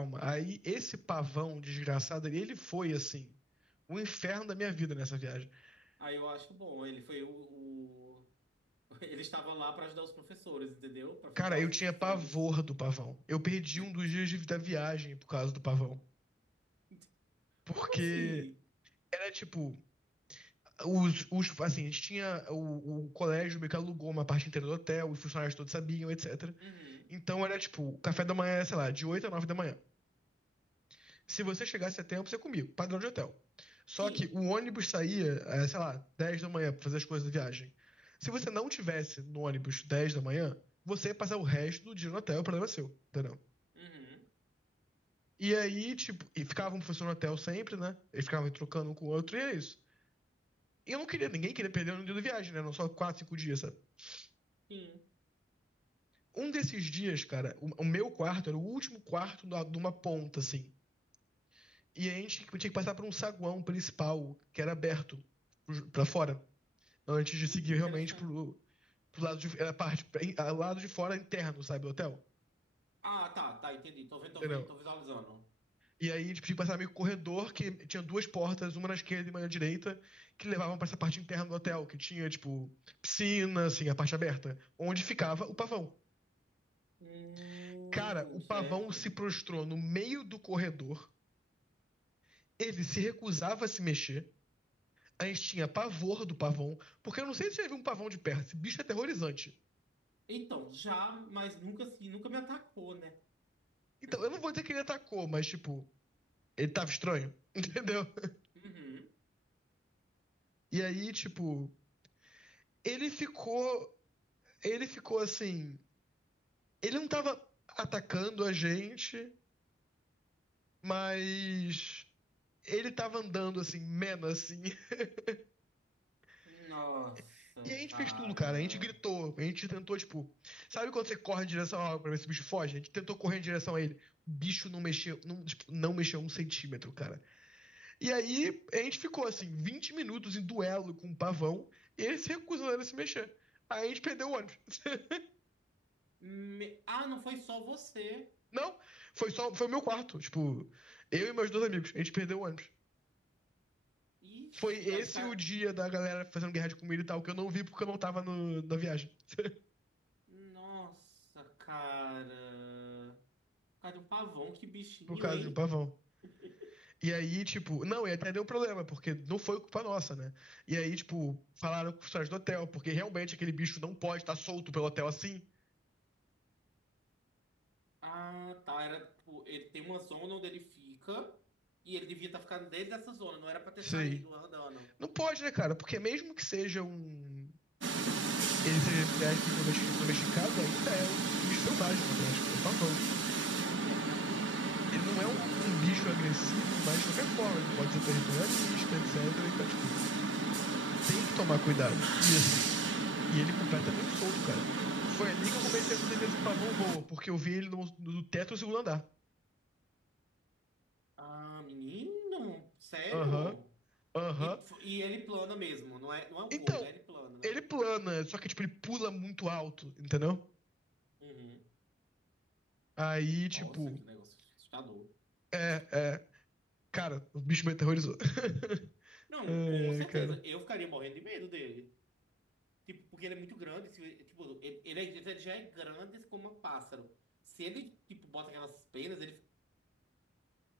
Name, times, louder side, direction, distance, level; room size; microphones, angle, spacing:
voice 1, 0.0-3.3 3.9-5.8 11.4-16.0 17.7-18.4 19.1-19.8 20.3-20.5 20.8-29.7 30.9-33.3 33.6-37.7 38.0-40.6 40.9-43.4 45.4-49.7 50.9-54.3 56.3-60.7 61.5-65.2 65.7-66.4 67.1-68.5 69.1-72.2 74.4-74.7 76.0-82.7 83.0-85.9 87.4-91.1 92.6-94.2 95.2-99.5 104.0-105.8 106.6-107.3 107.5-108.3 110.7-111.7 112.2-112.6 112.8-113.9 114.6-115.8 116.8-117.4 117.7-119.3 120.8-122.0 122.6-125.4 126.3-126.7 127.6-143.3 143.7-145.2 148.5-152.7 154.5-159.1 159.4-159.5 165.1-165.9 167.0-175.4 183.8-184.2 185.0-187.5 188.6-193.0 194.9-200.0 201.1-202.7 203.0-209.0 213.1-213.5 214.1-214.6 216.5-216.9 217.4-220.4 223.0-224.0 225.5-226.2 226.9-230.4, equal, 5° right, 0.6 m, -37 dB
voice 2, 6.0-8.3 8.9-11.8 12.0-12.3 16.9-17.1 17.7-18.5 26.6-27.1 34.0-34.3 43.7-44.2 54.7-55.0 67.4-68.3 73.0-75.4 87.0-89.1 100.3-103.1 104.1-104.2 108.6-109.1 126.5-128.9 146.2-148.3 154.2-155.4 160.3-163.2 163.8-165.6 166.2-166.8 178.0-181.4 181.8-184.9 193.8-195.9 201.0-201.4 211.2-213.6 214.4-217.6 221.2-221.6 223.5-225.1 225.7-225.8 229.3-231.9 232.9-237.1 237.5-239.4, right 1 dB, 65° right, 1.8 m, -44 dB
sound 1, 187.8-207.0, right 4 dB, 90° right, 1.3 m, -34 dB
19.5 x 8.8 x 5.3 m
head